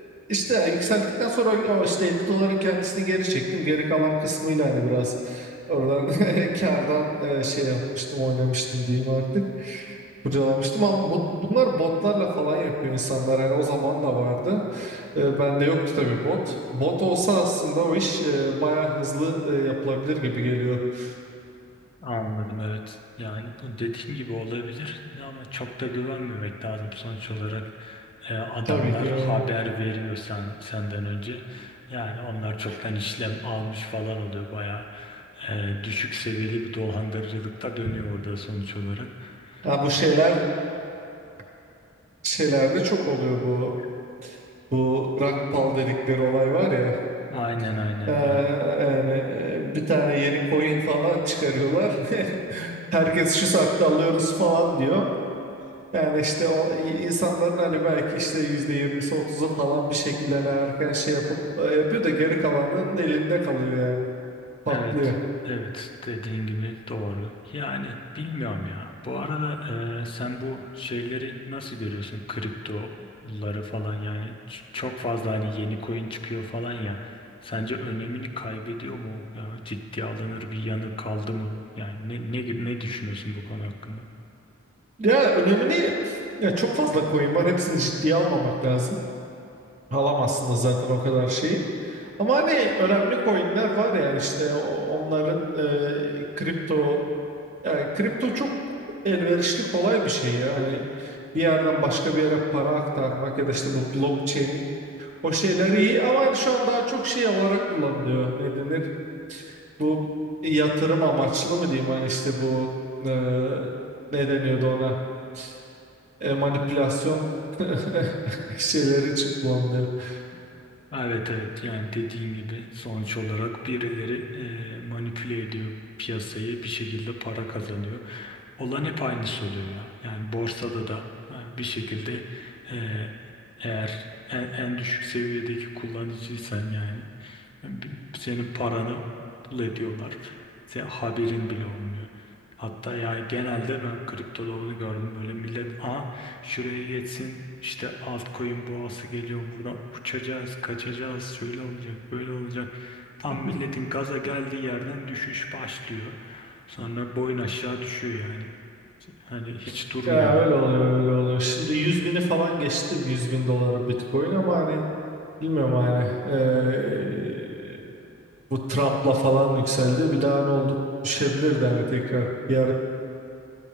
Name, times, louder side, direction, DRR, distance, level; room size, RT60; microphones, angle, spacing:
voice 1, 0.3-9.9 10.2-21.1 28.7-29.4 39.6-40.5 42.2-43.7 44.2-44.3 44.7-47.0 48.1-55.1 55.9-64.1 64.7-65.1 85.0-89.0 89.9-97.0 97.6-98.5 99.0-104.6 105.0-108.8 109.3-110.1 110.4-112.7 113.0-113.7 114.1-115.0 115.3-115.5 116.2-117.2 117.6-120.2 160.1-163.8 164.1-164.8 165.4-167.8 168.5-172.7, right 1 dB, 35° right, 1 dB, 0.7 m, -23 dB
voice 2, 22.0-39.7 43.8-43.9 47.3-48.5 64.7-65.2 65.4-72.9 73.2-84.0 120.9-133.1 133.6-139.0 139.5-158.5 159.2-160.4, left 1 dB, 25° left, 5 dB, 0.5 m, -31 dB
11.5 x 8.0 x 3.6 m, 2.7 s
head